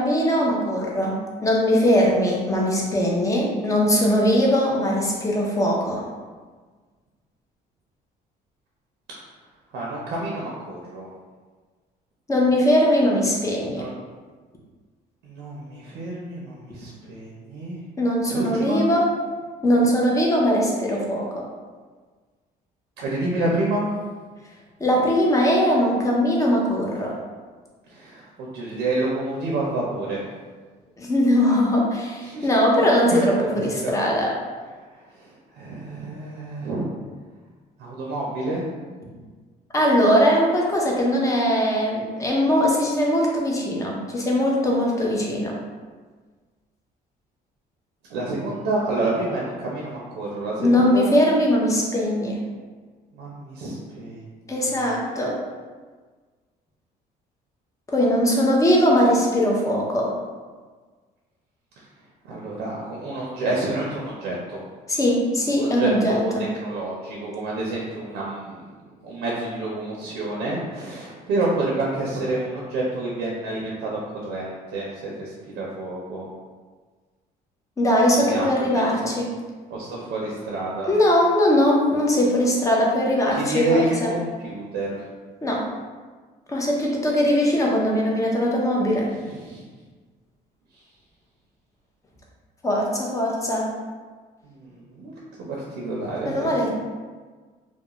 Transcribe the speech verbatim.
Cammino ma corro, non mi fermi ma mi spegni, non sono vivo ma respiro fuoco. Ah, non cammino ma corro. Non mi fermi ma mi spegni, Non, non mi fermi ma mi spegni. non sono L'ultima? vivo, non sono vivo ma respiro fuoco. Ridimmi la prima? La prima era non cammino ma corro. Oddio, ti direi locomotiva a vapore. No, no, però non sei troppo fuori strada. Eh, automobile? Allora, era un qualcosa che non è, è mo- si ci sei molto vicino, ci sei molto molto vicino. La seconda? Allora, la prima è non cammino ma corro. La Non mi seconda? fermi ma mi spegni. Ma mi spegni. Esatto. Poi non sono vivo ma respiro fuoco. Allora, un oggetto, è sicuramente un oggetto. Sì, Un sì, è un oggetto oggetto. tecnologico, come ad esempio una, mm, un mezzo di locomozione, però potrebbe anche essere un oggetto che viene alimentato a corrente, se respira fuoco. Dai, so che puoi Proviamoci. arrivarci. O sto fuori strada. No, no, no, non sei fuori strada, puoi Ti arrivarci, direi il forza. computer. No, ma sei più detto che eri vicino quando mi hai nominato l'automobile. Forza, forza. Mm, molto particolare, Meno sai. male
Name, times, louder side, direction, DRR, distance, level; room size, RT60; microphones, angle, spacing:
voice 1, 0.0-6.0 12.3-13.9 18.0-19.0 19.6-21.4 24.8-27.2 31.0-34.3 39.7-45.6 50.6-52.4 54.5-55.4 57.9-60.1 64.9-66.5 77.8-79.3 80.9-84.1 85.4-85.7 86.5-89.1 92.6-93.7 96.3-96.7, equal, 20° left, -2 dB, 0.5 m, -20 dB
voice 2, 9.7-11.1 13.8-13.9 15.2-17.8 18.3-18.8 23.0-23.9 27.0-27.1 27.9-30.2 32.2-32.7 33.1-33.3 33.8-33.9 35.1-36.9 37.8-38.6 48.1-51.1 53.1-54.2 54.5-54.8 62.2-64.6 65.5-66.3 66.6-68.6 69.0-76.3 78.3-78.9 79.7-80.9 83.4-85.0 89.1-89.6 94.4-96.5, right 2 dB, 80° right, -4 dB, 0.5 m, -28 dB
2.3 x 2.1 x 2.9 m, 1.4 s
cardioid pair, 110°, 17 cm